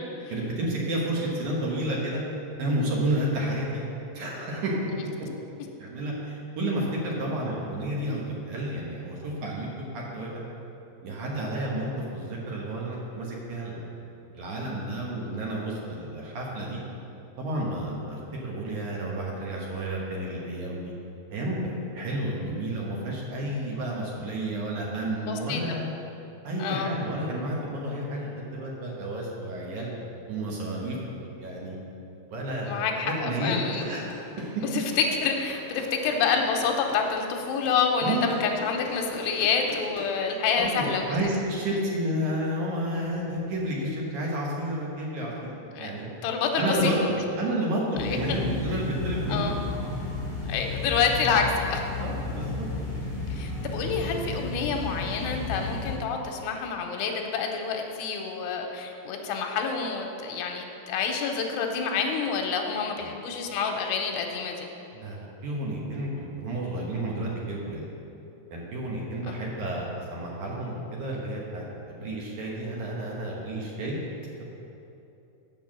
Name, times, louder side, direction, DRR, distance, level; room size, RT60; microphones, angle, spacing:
voice 1, 0.3-2.2 2.6-3.8 4.1-4.7 5.8-10.3 11.0-13.9 14.3-16.8 17.4-20.9 21.3-25.9 26.4-29.9 30.3-31.8 32.3-34.0 38.0-38.2 40.6-46.1 46.5-47.0 47.4-49.6 52.0-52.7 63.0-63.1 64.9-67.9 68.5-74.0, right 1 dB, 70° right, -3 dB, 2.0 m, -31 dB
voice 2, 25.2-25.6 26.6-26.9 32.6-33.9 34.6-41.0 45.7-45.9 46.2-46.9 48.0-48.4 49.3-49.6 50.4-51.8 53.3-64.7 69.3-69.4, left 5 dB, 90° left, 2 dB, 2.8 m, -28 dB
sound 1, 33.7-40.1, left 2 dB, 55° left, 1.8 m, -44 dB
sound 2, 48.0-56.0, left 3 dB, 40° left, 2.8 m, -33 dB
7.1 x 5.6 x 7.3 m, 2.8 s
omnidirectional pair, 4.9 m